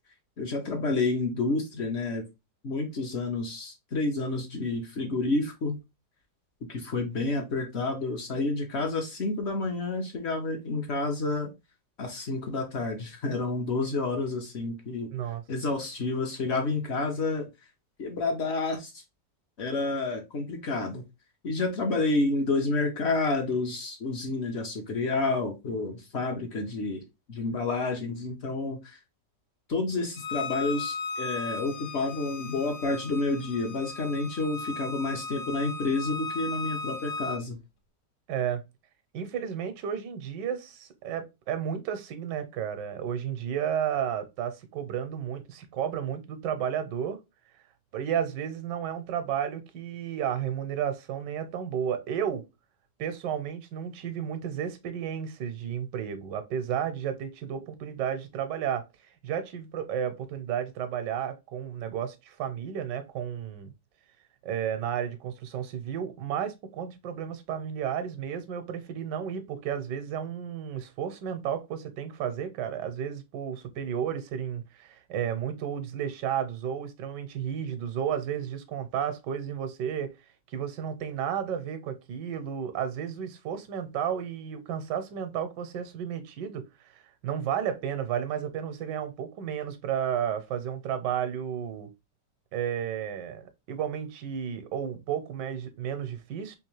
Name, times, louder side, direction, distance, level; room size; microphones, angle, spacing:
voice 1, 0.4-2.2 2.6-5.8 6.7-11.5 12.0-15.1 15.5-17.5 18.0-18.9 19.6-21.0 21.4-27.0 27.3-29.0 29.7-37.6, left 3 dB, 55° left, 0.8 m, -29 dB
voice 2, 15.1-15.4 38.3-38.6 39.1-47.2 47.9-52.4 53.0-58.8 59.2-63.7 64.4-80.1 80.5-86.7 87.2-91.9 92.5-96.6, right 9 dB, 85° right, 1.3 m, -32 dB
Bowed string instrument, 30.2-37.4, left 4 dB, 80° left, 1.3 m, -36 dB
3.4 x 2.9 x 3.0 m
omnidirectional pair, 1.9 m